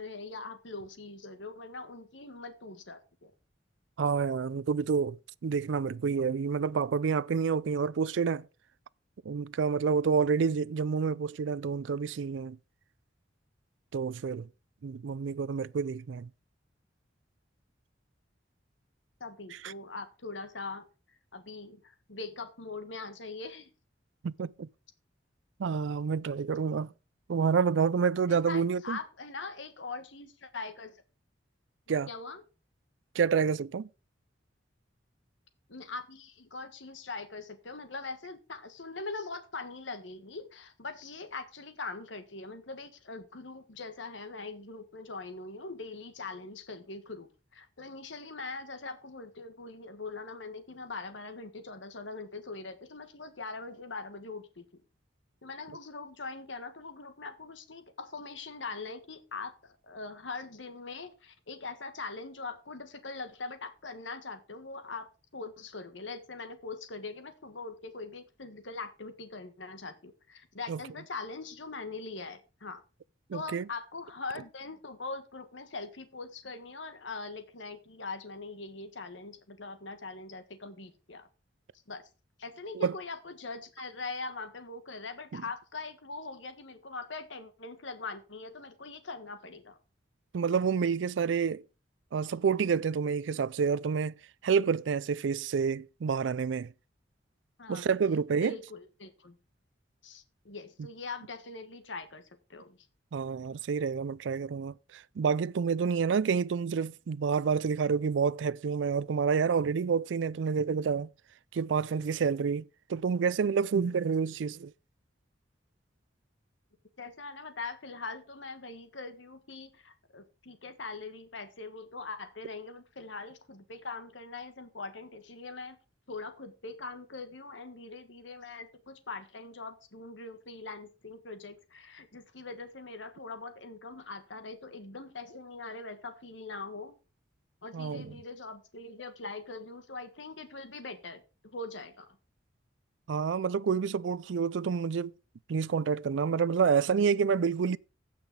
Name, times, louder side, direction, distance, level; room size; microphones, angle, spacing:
voice 1, 0.0-3.3 19.2-20.9 21.3-23.7 28.3-31.0 32.1-32.4 35.7-54.6 55.4-72.8 73.3-81.3 81.9-82.1 82.4-89.8 97.6-97.9 98.3-99.4 100.0-102.8 117.0-125.8 126.1-136.9 137.6-142.2, left 3 dB, 80° left, 1.5 m, -42 dB
voice 2, 4.0-8.4 9.3-12.6 13.9-14.5 14.8-16.3 24.2-24.7 25.6-26.9 27.3-29.0 31.9-32.1 33.2-33.9 70.7-70.8 73.3-73.6 82.7-82.9 85.3-85.4 90.3-91.6 92.1-94.1 94.4-96.7 97.7-98.6 103.1-111.1 111.5-114.7 137.7-138.1 143.1-145.1 145.5-147.8, right 6 dB, 80° right, 0.4 m, -28 dB
15.5 x 5.9 x 3.7 m
head